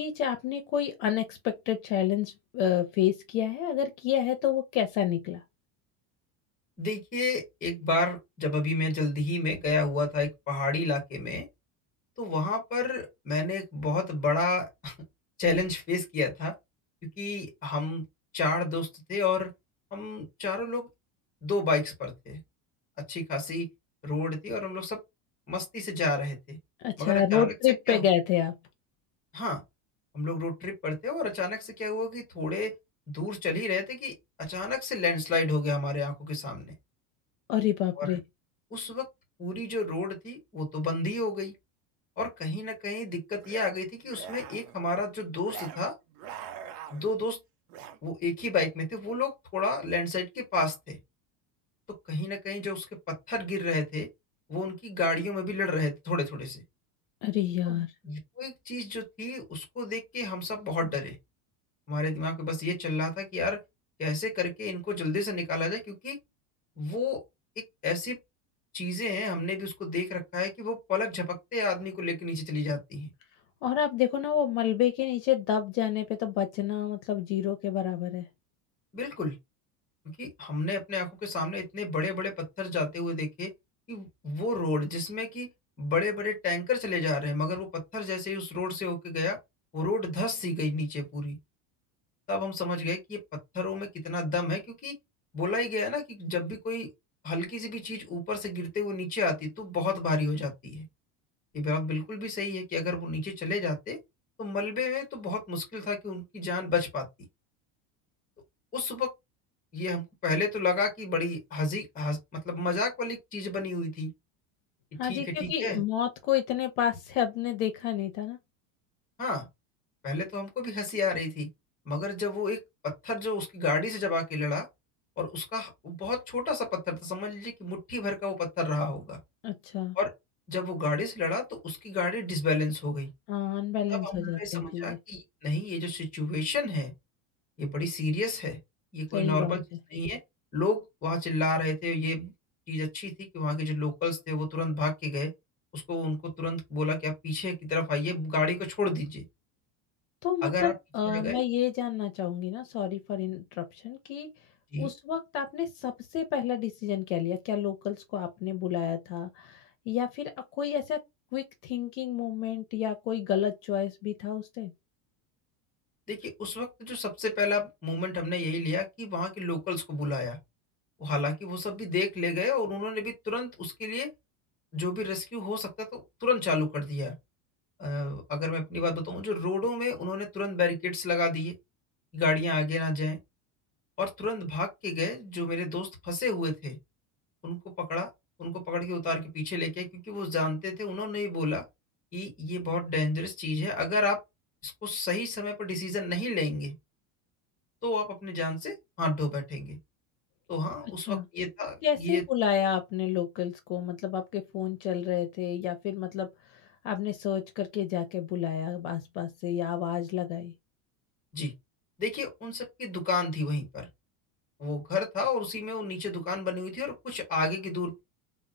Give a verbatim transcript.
बीच आपने कोई unexpected challenge face किया है? अगर किया है तो वो कैसा निकला? देखिए, एक बार जब अभी मैं जल्दी ही में गया हुआ था एक पहाड़ी इलाके में, तो वहाँ पर मैंने एक बहुत बड़ा चैलेंज फेस किया था, क्योंकि हम चार दोस्त थे और हम चारों लोग दो बाइक्स पर थे। अच्छी खासी रोड थी और हम लोग सब मस्ती से जा रहे थे। मगर अच्छा, रोड अचानक से ट्रिप क्या पे गए थे आप? हाँ, हम लोग रोड ट्रिप पर थे और अचानक से क्या हुआ कि थोड़े दूर चल ही रहे थे कि अचानक से लैंडस्लाइड हो गया हमारे आँखों के सामने। अरे बाप रे! और उस वक़्त पूरी जो रोड थी, वो तो बंद ही हो गई और कहीं न कहीं दिक्कत ये आ गई थी कि उसमें एक हमारा जो दोस्त था, दो दोस्त वो एक ही बाइक में थे, वो लोग थोड़ा लैंडस्लाइड के पास थे। तो कहीं न कहीं जो उसके पत्थर गिर रहे थे, वो उनकी गाड़ियों में भी लड़ रहे थे थोड़े-थोड़े से। अरे तो यार! वो एक चीज़ जो थी, उसको देख के हम सब बहुत डरे। हमारे दिमाग में बस ये चल रहा था कि यार कैसे करके इनको जल्दी से निकाला जाए, क्योंकि वो एक ऐसी चीज़ें हैं, हमने भी उसको देख रखा है कि वो पलक झपकते आदमी को लेके नीचे चली जाती हैं। और आप देखो ना, वो मलबे के नीचे दब जाने पे तो बचना मतलब ज़ीरो के बराबर है। बिल्कुल, क्योंकि हमने अपने आँखों के सामने इतने बड़े-बड़े पत्थर जाते हुए देखे कि वो रोड जिसमें कि बड़े-बड़े टैंकर चले जा रहे हैं, मगर वो पत्थर जैसे ही उस रोड से होके गया, वो रोड धँस सी गई नीचे पूरी। तब हम समझ गए कि ये पत्थरों में कितना दम है, क्योंकि बोला ही गया है ना कि जब भी कोई हल्की सी भी चीज़ ऊपर से गिरते हुए नीचे आती तो बहुत भारी हो जाती है। ये बात बिल्कुल भी सही है कि अगर वो नीचे चले जाते तो मलबे में तो बहुत मुश्किल था कि उनकी जान बच पाती। तो उस वक़्त ये हमको पहले तो लगा कि बड़ी हँसी हँस मतलब मज़ाक वाली चीज़ बनी हुई थी कि हाँ जी, ठीक है, ठीक क्योंकि है। मौत को इतने पास से आपने देखा नहीं था ना। हाँ, पहले तो हमको भी हँसी आ रही थी, मगर जब वो एक पत्थर जो उसकी गाड़ी से जब आके लड़ा और उसका वो बहुत छोटा-सा पत्थर था, समझ लीजिए कि मुट्ठी भर का वो पत्थर रहा होगा अच्छा। और जब वो गाड़ी से लड़ा तो उसकी गाड़ी डिसबैलेंस हो गई। हाँ, तब अनबैलेंस हो हमने जाती है समझा चीज़ें। कि नहीं, ये जो सिचुएशन है, ये बड़ी सीरियस है, ये कोई सही नॉर्मल बात चीज़ है। नहीं है। लोग वहाँ चिल्ला रहे थे, ये चीज़ अच्छी थी कि वहाँ के जो लोकल्स थे वो तुरंत भाग के गए। उसको उनको तुरंत बोला कि आप पीछे की तरफ आइए, गाड़ी को छोड़ दीजिए। तो अगर मतलब आप अ, पीछे आ गए मैं ये जानना चाहूँगी ना, सॉरी फॉर इंटरप्शन, कि जी, उस वक़्त आपने सबसे पहला डिसीज़न क्या लिया? क्या लोकल्स को आपने बुलाया था? या फिर अ, कोई ऐसा क्विक थिंकिंग मोमेंट या कोई गलत चॉइस भी था उस टाइम? देखिए उस वक़्त जो सबसे पहला मोमेंट हमने यही लिया कि वहाँ के लोकल्स को बुलाया। वो हालाँकि वो सब भी देख ले गए और उन्होंने भी तुरंत उसके लिए जो भी रेस्क्यू हो सकता था तुरंत चालू कर दिया। अ, अगर मैं अपनी बात बताऊँ, जो रोडों में उन्होंने तुरंत बैरिकेड्स लगा दिए, गाड़ियाँ आगे ना जाएँ और तुरंत भाग के गए। जो मेरे दोस्त फँसे हुए थे, उनको पकड़ा, उनको पकड़ के उतार के पीछे लेके आए, क्योंकि वो जानते थे, उन्होंने ही बोला कि ये बहुत डेंजरस चीज़ है, अगर आप इसको सही समय पर डिसीज़न नहीं लेंगे, तो आप अपनी जान से हाथ धो बैठेंगे। तो हाँ, उस अच्छा, वक़्त ये था, कैसे ये बुलाया आपने लोकल्स को? मतलब आपके फ़ोन चल रहे थे या फिर मतलब आपने सर्च करके जाके बुलाया आस-पास से या आवाज़ लगाई? जी। देखिए, उन सब की दुकान थी वहीं पर। वो घर था और उसी में वो नीचे दुकान बनी हुई थी और कुछ आगे की दूर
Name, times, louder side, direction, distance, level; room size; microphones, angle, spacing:
voice 1, 0.0-5.4 26.8-28.5 37.5-38.2 57.2-57.9 73.6-78.3 115.0-118.4 129.4-130.0 133.3-135.0 139.1-139.6 150.2-154.3 154.8-160.3 160.6-161.0 161.3-164.7 201.1-201.2 201.8-206.3 206.8-210.5, left 10 dB, 60° left, 0.6 m, -29 dB
voice 2, 6.8-11.5 12.2-14.9 15.4-16.5 17.2-18.0 18.3-19.5 19.9-20.9 21.4-22.4 23.1-23.7 24.0-25.0 25.5-26.6 27.0-27.5 27.9-28.0 29.3-29.6 30.1-32.7 33.1-36.7 38.0-38.1 38.7-39.1 39.4-41.5 42.2-45.9 46.9-47.4 48.0-51.0 52.1-54.1 54.5-56.6 57.7-61.1 61.9-63.6 64.0-66.2 66.8-67.2 67.6-68.2 68.7-73.1 78.9-79.4 80.2-83.5 83.9-85.5 85.8-89.4 89.7-91.4 92.3-93.2 93.5-95.0 95.3-96.9 97.2-100.8 101.5-104.0 104.4-107.1 108.7-109.1 109.7-114.1 115.0-115.8 119.2-119.5 120.0-121.5 121.8-124.7 125.2-129.2 129.9-130.1 130.5-133.1 133.9-136.9 137.6-138.6 138.9-139.6 139.9-140.2 140.5-142.3 142.7-145.3 145.7-149.2 150.4-150.7 151.0-151.4 154.7-154.9 166.1-170.4 171.0-174.1 174.7-177.1 177.8-181.5 182.1-183.2 184.0-186.8 187.4-188.1 188.4-191.6 192.1-194.2 194.6-196.7 197.8-199.8 200.5-202.2 211.3-211.5 212.0-213.9 214.6-218.0, left 3 dB, 20° left, 0.9 m, -31 dB
sound 1, 43.4-43.7 44.0-44.8 45.4-45.8 46.1-47.2 47.7-48.0, right 9 dB, 80° right, 0.6 m, -42 dB
2.1 x 2.0 x 3.7 m
cardioid pair, 170°, 43 cm